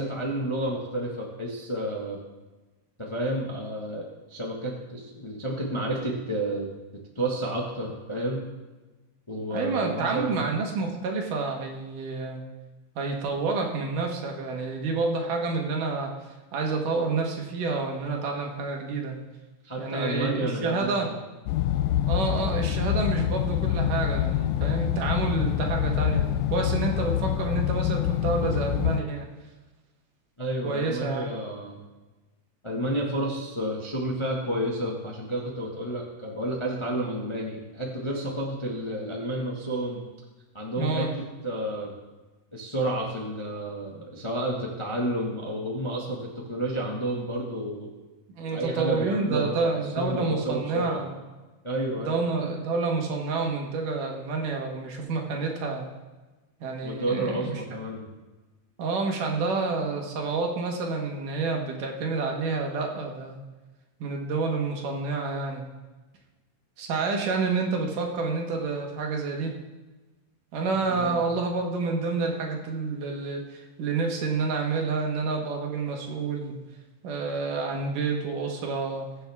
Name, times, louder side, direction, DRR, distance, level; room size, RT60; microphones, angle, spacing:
voice 1, 0.0-2.2 3.0-6.7 7.1-8.4 9.3-10.4 19.6-21.1 30.4-31.8 32.6-40.0 40.5-42.0 42.5-47.9 48.5-51.0 51.6-52.3 56.8-58.1 70.9-71.2, right 1 dB, 25° left, -2 dB, 0.6 m, -30 dB
voice 2, 9.5-12.5 13.0-16.1 16.5-19.2 19.8-21.1 22.1-29.3 30.6-31.3 40.8-41.1 48.4-51.1 52.0-55.9 56.6-57.5 58.8-63.4 64.0-65.6 66.8-69.5 70.5-76.6 77.0-79.1, right 4 dB, 75° right, 1 dB, 3.2 m, -29 dB
sound 1, 21.5-29.0, left 11 dB, 85° left, 2.1 m, -26 dB
21.5 x 7.5 x 3.6 m, 1.2 s
omnidirectional pair, 3.8 m